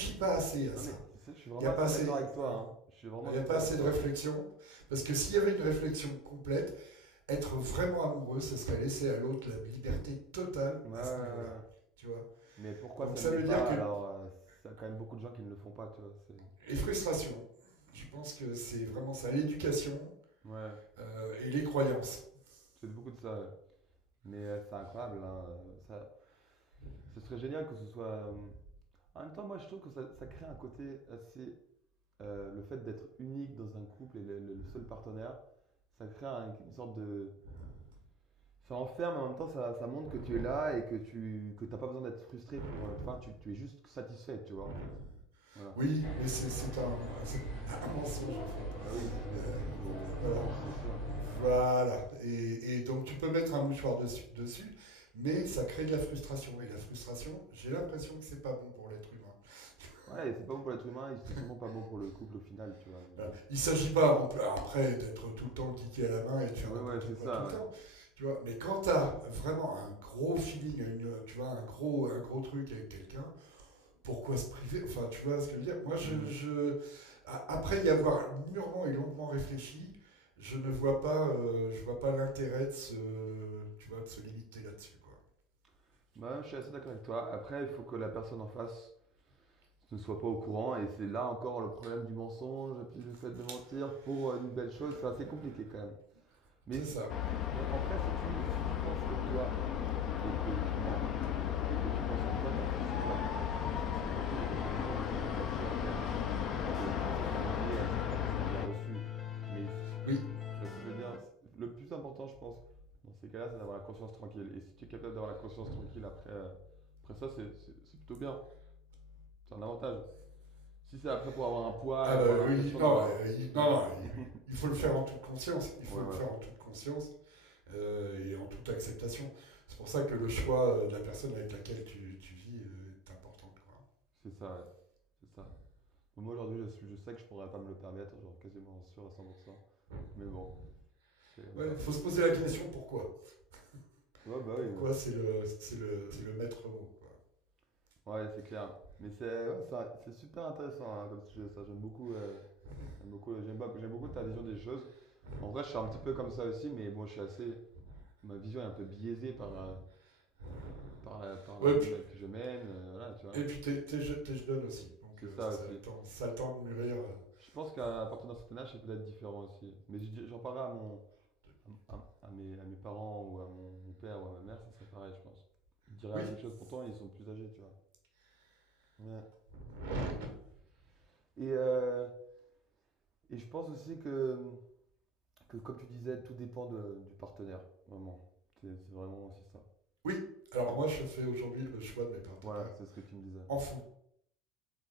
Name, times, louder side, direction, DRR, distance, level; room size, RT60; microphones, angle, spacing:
voice 1, 0.0-1.0 1.6-2.1 2.4-2.6 3.2-11.5 12.0-12.7 13.0-13.8 16.6-17.4 17.9-20.1 21.0-22.2 22.5-22.6 26.8-27.1 37.5-37.7 40.1-40.4 42.6-43.1 44.6-45.0 45.5-50.5 51.0-60.1 61.2-61.3 63.2-66.8 67.2-85.1 94.9-95.0 96.8-97.1 110.0-110.2 115.6-115.8 122.0-126.4 126.6-133.8 139.9-140.4 141.2-143.6 144.2-144.3 144.8-147.1 152.7-152.9 155.2-155.5 159.5-159.6 160.4-161.1 161.6-161.9 163.3-167.2 176.1-176.3 179.5-180.3 190.0-190.2 190.5-192.7 193.5-193.8, right 2 dB, 65° right, 4 dB, 0.7 m, -35 dB
voice 2, 0.7-4.0 10.8-11.7 12.6-14.3 14.6-16.5 18.0-18.1 20.4-20.8 22.8-23.5 24.2-26.1 27.1-28.5 29.1-31.5 32.2-35.4 36.0-37.3 38.6-44.9 45.6-45.8 48.7-51.0 60.1-63.4 66.6-67.7 76.0-76.4 86.1-88.9 89.5-89.6 89.9-96.0 96.2-97.1 97.5-99.6 100.2-101.1 101.7-106.0 106.6-109.0 109.5-109.8 110.6-112.6 113.0-116.6 117.0-118.4 119.5-120.0 120.9-123.2 123.5-123.7 124.0-124.4 125.9-126.3 134.2-134.7 135.4-135.5 136.2-139.6 140.1-140.5 141.4-141.8 142.5-142.6 144.2-145.0 148.1-152.4 153.0-154.9 155.4-157.6 158.2-159.8 161.0-163.5 165.2-165.8 167.4-171.0 171.7-175.3 175.9-177.7 179.0-179.2 181.4-182.1 183.3-184.6 185.5-188.2 188.6-189.6 190.6-190.8 192.4-193.5, right 4 dB, 35° right, 3 dB, 0.4 m, -41 dB
sound 1, 46.0-51.6, equal, 70° left, 0.9 m, -40 dB
sound 2, 97.1-108.7, left 9 dB, 45° left, 0.4 m, -34 dB
sound 3, 104.3-111.2, left 8 dB, 15° left, 0.7 m, -43 dB
3.7 x 2.8 x 3.1 m, 0.69 s
figure-of-eight pair, 65°, 0 cm